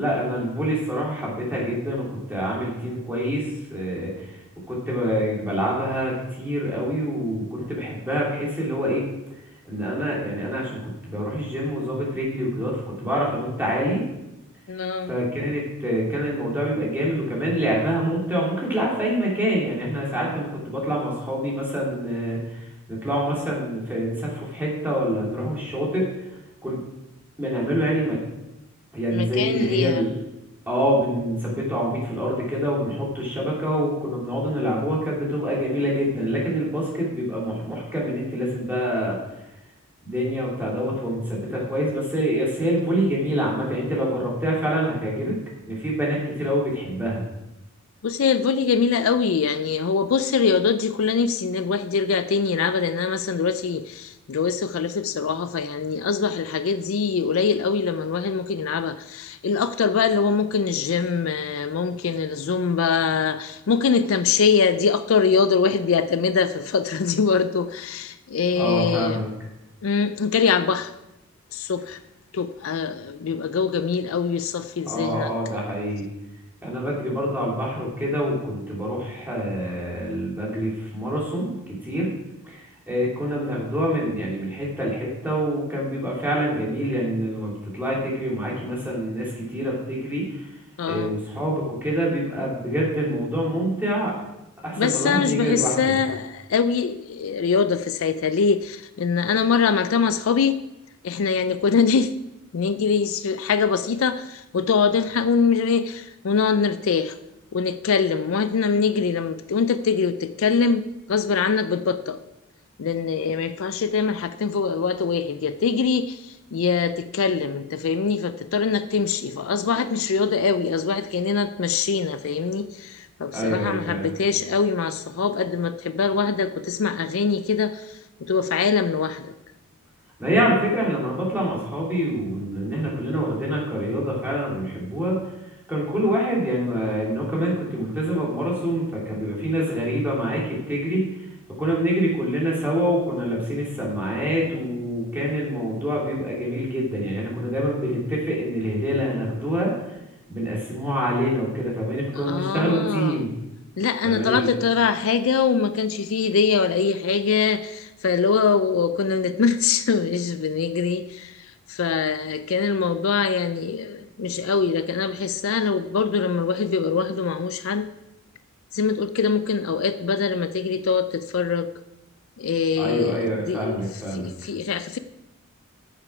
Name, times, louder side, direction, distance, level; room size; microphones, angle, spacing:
voice 1, 0.0-4.4 4.7-9.0 9.7-14.0 15.1-26.1 26.6-26.8 27.4-28.2 28.9-30.2 30.7-39.2 40.0-45.4 45.7-47.2 68.5-69.3 74.8-76.1 76.6-82.1 82.4-82.6 82.9-90.5 90.8-94.1 94.6-95.9 123.3-124.1 130.2-135.2 135.7-141.1 141.6-149.7 150.3-153.3 154.0-154.5 172.8-174.3, equal, 10° right, 2.9 m, -26 dB
voice 2, 14.7-15.2 29.1-30.1 48.0-69.2 69.8-70.9 71.5-72.0 72.3-75.3 90.8-91.1 94.8-100.6 101.0-102.1 102.5-107.2 107.5-110.8 111.1-112.2 112.8-129.3 152.1-153.2 153.8-167.9 168.7-171.7 172.4-175.0, left 6 dB, 70° left, 0.4 m, -23 dB
10.0 x 7.0 x 4.8 m
head